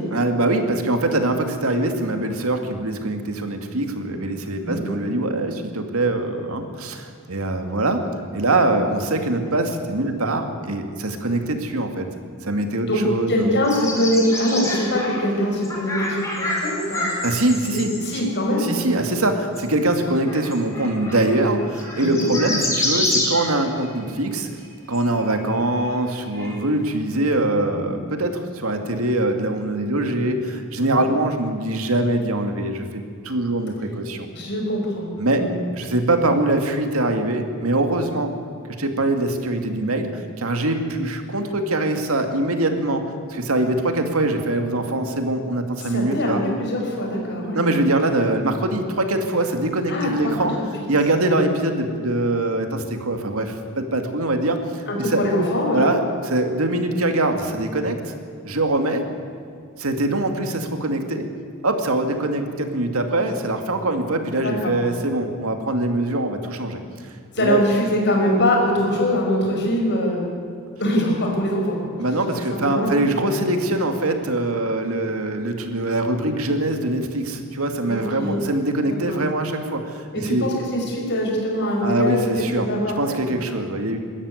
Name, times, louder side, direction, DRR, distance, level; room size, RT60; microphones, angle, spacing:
voice 1, 0.1-8.0 8.3-12.1 12.4-13.5 17.2-17.9 18.6-24.5 24.9-34.3 35.2-35.4 35.7-38.3 38.8-43.0 43.3-46.4 47.5-50.5 50.9-55.2 55.7-58.0 58.4-59.0 59.8-61.3 61.6-66.8 67.4-67.6 72.0-80.5 81.8-82.7 83.0-84.0, right 2 dB, 85° right, 5 dB, 2.2 m, -23 dB
voice 2, 13.3-17.0 17.7-18.7 22.0-22.3 27.7-27.9 30.8-31.0 34.3-35.5 45.8-47.6 49.9-50.3 51.1-51.3 54.9-55.9 64.4-64.7 67.3-70.2 70.8-71.9 72.5-73.7 77.9-78.4 78.9-79.2 80.1-82.3 82.5-83.2, left 1 dB, 55° left, 0 dB, 5.6 m, -23 dB
sound 1, 13.6-18.2 19.6-19.7 20.0-24.1 24.6-24.7 24.9-26.5, left 1 dB, 15° left, 4.9 m, -27 dB
22.5 x 13.0 x 9.7 m, 2.3 s
head